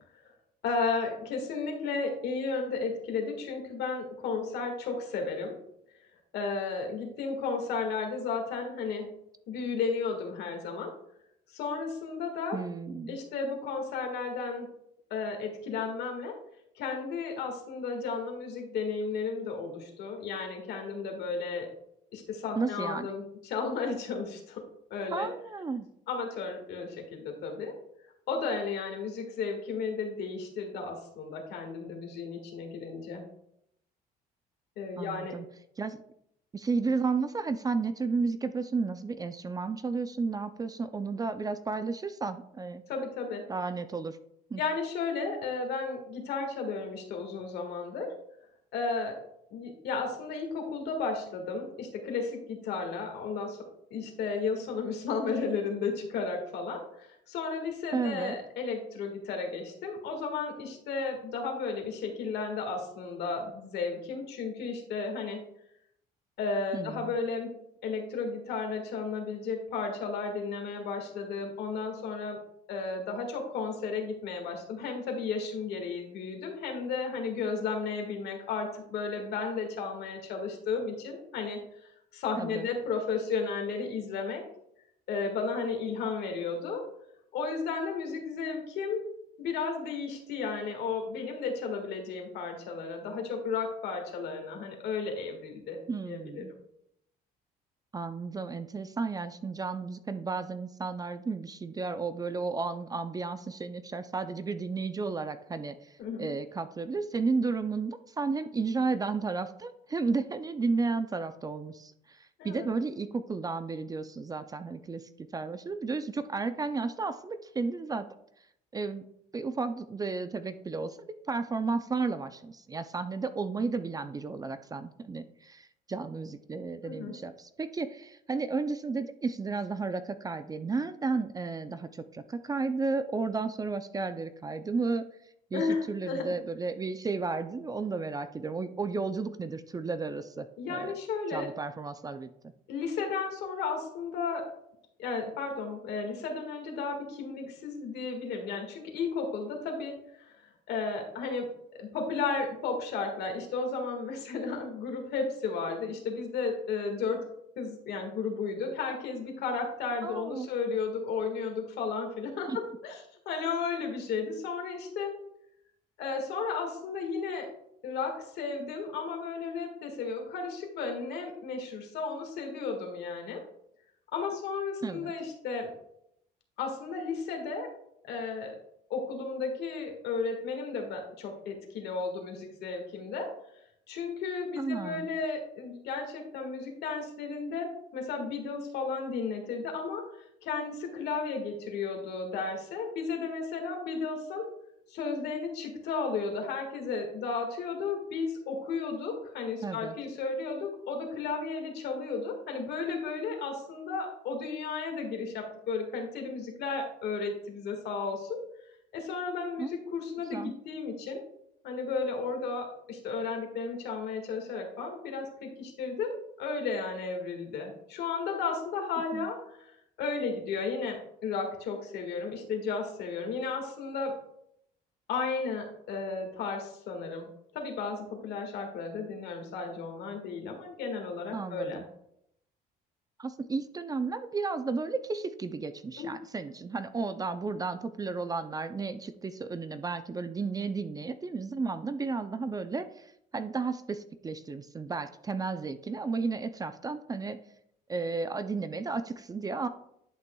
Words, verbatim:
Eee, kesinlikle iyi yönde etkiledi çünkü ben konser çok severim. Eee, gittiğim konserlerde zaten, hani, büyüleniyordum her zaman. Sonrasında da, Hımm. işte, bu konserlerden, eee, etkilenmemle kendi aslında canlı müzik deneyimlerim de oluştu. Yani kendim de, böyle, işte, sahne Nasıl yani? aldım, çalmaya çalıştım öyle. A! Amatör, ııı, şekilde tabii. O da, hani, yani, müzik zevkimi de değiştirdi aslında kendim de müziğin içine girince. Eee, yani Anladım. Ya, ş şeyi biraz anlatsana, hani, sen ne tür bir müzik yapıyorsun? Nasıl bir enstrüman mı çalıyorsun? Ne yapıyorsun? Onu da biraz paylaşırsan, eee, Tabii, tabii. daha net olur. Hıh. Yani, şöyle, eee, ben gitar çalıyorum, işte, uzun zamandır. Eee, y ya, aslında ilkokulda başladım, işte, klasik gitarla. Ondan so işte, yıl sonu müsamerelerinde çıkarak falan. Sonra Evet. lisede elektro gitara geçtim. O zaman, işte, daha böyle bir şekillendi aslında zevkim. Çünkü, işte, hani, eee, daha Hımm. böyle elektro gitarla çalınabilecek parçalar dinlemeye başladım. Ondan sonra, eee, daha çok konsere gitmeye başladım. Hem tabii yaşım gereği büyüdüm hem de, hani, gözlemleyebilmek, artık böyle ben de çalmaya çalıştığım için, hani, Tabii. sahnede profesyonelleri izlemek, eee, bana, hani, ilham veriyordu. O yüzden de müzik zevkim biraz değişti, yani, o benim de çalabileceğim parçalara, daha çok rock parçalarına, hani, öyle evrildi Hımm. diyebilirim. Anladım, enteresan. Yani, şimdi canlı müzik, hani, bazen insanlar değil mi, bir şey duyar, o, böyle, o anın ambiyansın şeyini yaşar, sadece bir dinleyici olarak, hani, Hı hı. eee, kaptırabilir. Senin durumunda sen hem icra eden tarafta hem de, hani, dinleyen tarafta olmuşsun. Bir de, Evet. böyle, ilkokuldan beri diyorsun zaten, hani, klasik gitarla başladın. Dolayısıyla çok erken yaşta aslında kendin zaten, eee, bir ufak d eee, tefek bile olsa bir performanslarla başlamışsın. Ya, sahnede olmayı da bilen biri olarak sen, hani, canlı müzikle Hı deneyimini hı. şey yapmışsın. Peki, hani, öncesinde dedin ya, işte, biraz daha rock'a kay diye. Nereden, eee, daha çok rock'a kaydı? Oradan sonra başka yerlere kaydı mı? Değişik türlere de, böyle, bir şey verdin mi? Onu da merak ediyorum. O o yolculuk nedir türler arası, eee, Yani, canlı şöyle, performanslarla birlikte? liseden sonra aslında, yani, pardon, eee, liseden önce daha bir kimliksizdi diyebilirim. Yani, çünkü ilkokulda tabii, eee, hani, eee, popüler pop şarkılar, işte, o zaman mesela grup Hepsi vardı. İşte, biz de, eee, dört kız, yani, grubuyduk. Herkes bir karakterdi, onu A! söylüyorduk, oynuyorduk falan filan. Hani, o öyle bir şeydi. Sonra, işte, Eee, sonra aslında yine rock sevdim ama böyle rap de seviyorum. Karışık böyle ne meşhursa onu seviyordum yani. Ama sonrasında, Evet. işte, aslında lisede, eee, okulumdaki öğretmenim de be çok etkili oldu müzik zevkimde. Çünkü bize A! böyle, ııı, gerçekten müzik derslerinde mesela Beatles falan dinletirdi ama kendisi klavye getiriyordu derse. Bize de mesela Beatles'ın sözlerini çıktı alıyordu, herkese dağıtıyordu. Biz okuyorduk, hani, şarkıyı Evet. söylüyorduk, o da klavyeyle çalıyordu. Hani, böyle böyle aslında o dünyaya da giriş yaptık. Böyle kaliteli müzikler öğretti bize sağ olsun. E, sonra ben A! müzik kursuna da Güzel. gittiğim için, hani, böyle orada, işte, öğrendiklerimi çalmaya çalışarak falan biraz pekiştirdim. Öyle yani evrildi. Şu anda da aslında Hı hı. hâlâ öyle gidiyor. Yine rock çok seviyorum, işte, caz seviyorum. Yine aslında aynı, eee, tarz sanırım. Tabii bazı popüler şarkıları da dinliyorum, sadece onlar değil ama genel olarak öyle. Anladım. Aslında ilk dönemler biraz da böyle keşif gibi geçmiş yani senin için. Hani oradan buradan popüler olanlar ne çıktıysa önüne belki böyle dinleye dinleye, değil mi? Zamanla biraz daha böyle, hani, daha spesifikleştirmişsin belki temel zevkini ama yine etraftan, hani, eee, a dinlemeye de açıksın diye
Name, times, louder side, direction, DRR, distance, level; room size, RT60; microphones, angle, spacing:
voice 1, 0.6-5.6 6.3-9.1 9.5-10.9 11.5-12.6 13.1-14.7 15.1-16.4 16.8-21.7 22.1-24.6 24.9-25.3 26.1-27.8 28.3-33.2 34.8-35.4 42.9-43.4 44.6-48.1 48.7-49.1 49.5-53.6 53.9-65.4 66.4-67.5 67.8-72.4 72.7-84.5 85.1-86.8 87.3-89.0 89.4-95.8 96.1-96.4 106.0-106.3 112.4-112.7 126.8-127.2 135.5-136.3 140.6-141.5 142.7-144.5 145.0-151.5 151.7-157.3 157.6-163.0 163.3-165.1 166.0-167.5 167.8-173.4 174.1-175.8 176.6-177.7 178.0-178.6 178.9-183.3 183.9-194.5 194.9-208.4 208.9-211.2 211.6-219.7 220.0-224.1 225.1-231.8 236.0-236.1, left 4 dB, 75° left, 2 dB, 1.8 m, -34 dB
voice 2, 12.5-13.2 22.6-23.1 25.1-25.9 35.0-35.5 35.8-36.0 36.5-42.8 43.5-44.2 44.5-44.6 57.9-58.4 66.7-67.1 82.4-82.7 95.9-96.5 97.9-118.1 118.7-119.0 119.3-121.0 121.3-135.1 135.5-141.0 141.3-142.3 160.0-160.5 162.5-162.6 174.8-175.1 184.6-185.1 199.6-199.9 209.6-209.7 210.3-210.5 219.1-219.3 231.3-231.9 233.2-247.4 247.9-249.7, right 4 dB, 20° right, 11 dB, 0.4 m, -33 dB
10.5 x 5.9 x 2.3 m, 0.75 s
cardioid pair, 110°, 17 cm